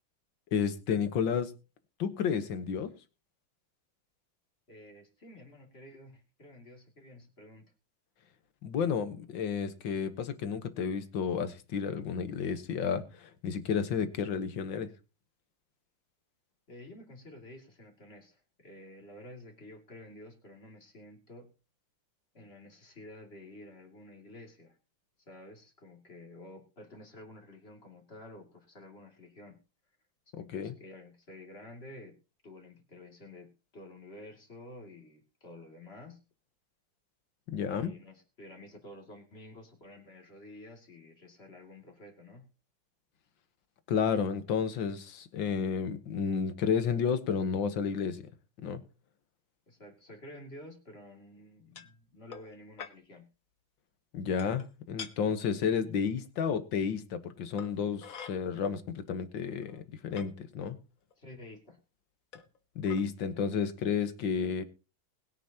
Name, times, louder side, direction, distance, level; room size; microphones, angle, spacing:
voice 1, 0.5-1.5 2.0-2.9 8.6-14.9 30.4-30.7 37.5-37.9 43.9-48.2 48.6-48.8 54.1-60.8 62.8-64.6, left 6 dB, 75° left, 2.0 m, -31 dB
voice 2, 4.7-7.7 16.7-21.5 22.3-24.8 25.2-29.6 30.4-32.2 32.4-36.2 37.7-42.5 49.7-53.3 61.2-61.8, left 1 dB, 30° left, 2.8 m, -51 dB
sound 1, 51.7-51.9 52.3-52.5 52.8-53.0 54.4-54.7 55.0-55.1 56.4-56.5 57.6-58.4 59.2-59.3 59.6-60.3 61.1-61.2 62.3-62.6 62.8-63.0, left 7 dB, 50° left, 1.4 m, -45 dB
21.0 x 9.2 x 2.9 m
omnidirectional pair, 2.1 m